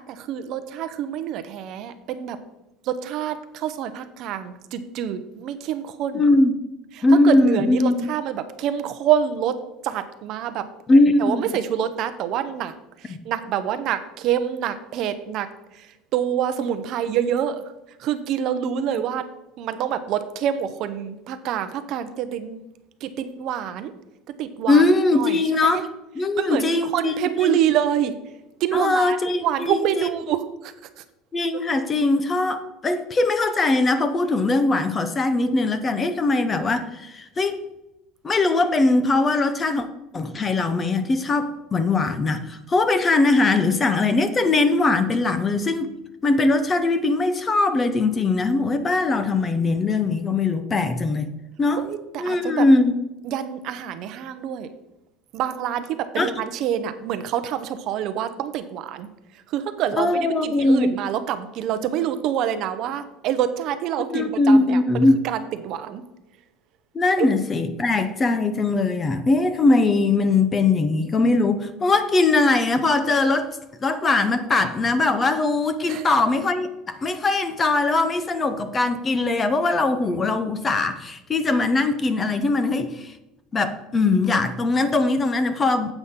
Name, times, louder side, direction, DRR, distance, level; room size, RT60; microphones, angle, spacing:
voice 1, 0.0-2.4 2.9-6.2 7.0-9.5 9.8-10.6 11.2-12.7 13.0-15.5 15.7-17.6 18.0-19.2 19.6-22.6 23.0-23.9 24.4-24.8 25.1-25.8 26.4-28.1 28.6-30.7 51.8-52.7 53.2-54.7 55.3-59.1 59.5-66.0 75.9-76.0, right 10 dB, 40° right, 11 dB, 0.7 m, -26 dB
voice 2, 6.1-6.5 7.0-8.1 10.9-11.5 24.7-25.9 26.2-27.6 28.7-30.1 31.3-37.6 38.2-39.9 40.1-45.9 46.2-51.3 51.6-51.9 52.2-52.9 56.2-56.3 59.9-61.0 64.1-65.2 66.9-83.1 83.5-85.9, left 3 dB, 15° left, 10 dB, 0.5 m, -21 dB
9.7 x 8.0 x 3.6 m, 0.95 s
cardioid pair, 175°, 0 cm